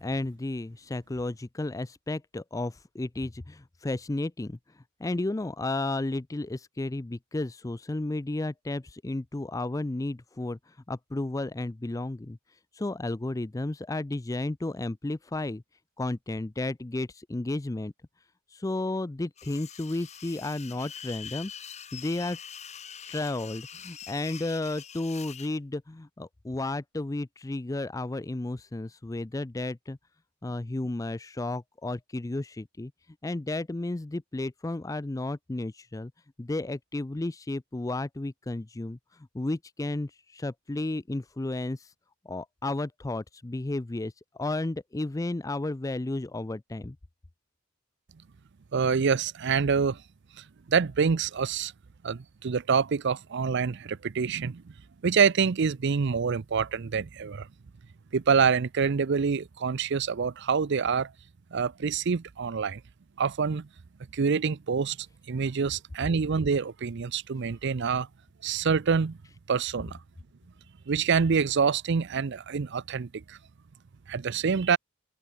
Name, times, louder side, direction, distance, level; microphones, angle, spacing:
voice 1, 0.0-4.6 5.0-12.4 12.7-15.6 16.0-17.9 18.5-21.5 21.9-22.4 23.1-30.0 30.4-32.9 33.2-36.1 36.4-39.0 39.3-41.9 42.3-47.0, left 2 dB, 15° left, 0.4 m, -33 dB
sound 1, 19.4-25.5, left 8 dB, 30° left, 1.6 m, -44 dB
voice 2, 48.7-50.0 50.7-51.7 52.0-54.7 55.0-57.5 58.1-61.1 61.5-62.8 63.2-63.7 64.1-68.1 68.4-69.2 69.5-70.0 70.9-73.4 74.1-74.8, right 6 dB, 55° right, 0.5 m, -26 dB
head